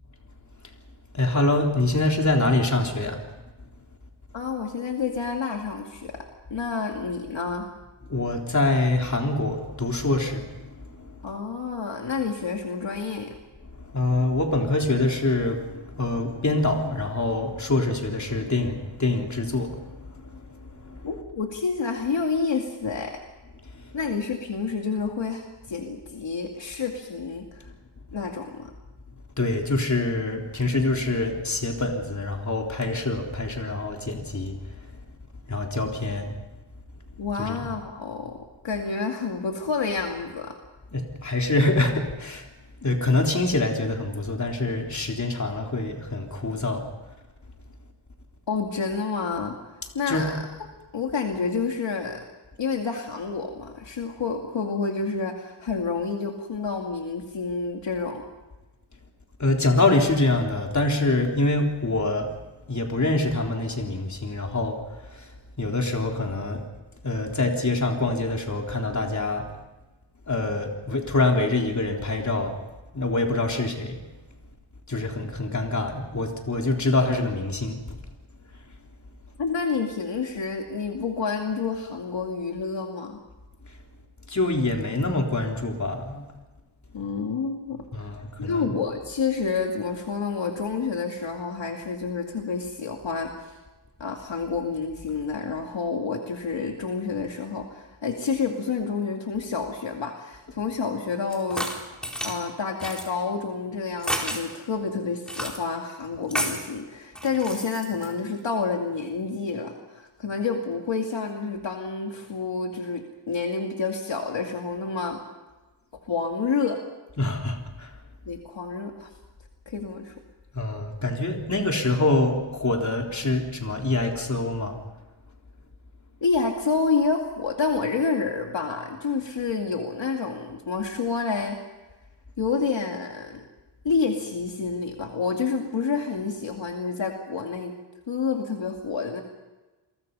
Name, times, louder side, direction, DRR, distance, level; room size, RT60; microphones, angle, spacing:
voice 1, 1.1-3.2 8.1-11.3 13.6-21.2 23.7-24.1 29.4-35.0 35.5-36.3 37.3-37.7 40.9-42.5 42.8-46.9 50.1-50.3 59.4-62.3 62.7-65.3 65.6-66.6 67.0-69.5 70.3-72.6 72.9-74.0 74.9-78.0 84.3-86.3 87.9-88.7 117.2-117.9 120.5-124.8, left 2 dB, 35° left, 1 dB, 3.8 m, -25 dB
voice 2, 4.3-6.1 6.5-7.7 11.2-13.3 21.0-23.2 23.9-27.7 28.1-28.7 37.2-38.4 38.6-40.5 48.5-49.6 49.9-50.5 50.9-52.2 52.6-58.2 79.4-83.2 86.9-87.8 88.4-93.5 94.0-115.2 116.1-116.8 118.3-119.1 119.7-120.1 126.2-131.6 132.4-133.4 133.8-137.7 138.1-139.2, left 5 dB, 60° left, 2 dB, 2.4 m, -29 dB
sound 1, 101.3-102.3 102.8-103.0 104.0-104.4 105.3-105.6 106.3-106.7 107.1-108.1, equal, ahead, 4.3 m, -30 dB
29.0 x 23.0 x 5.5 m, 1.1 s
wide cardioid pair, 130°, 48 cm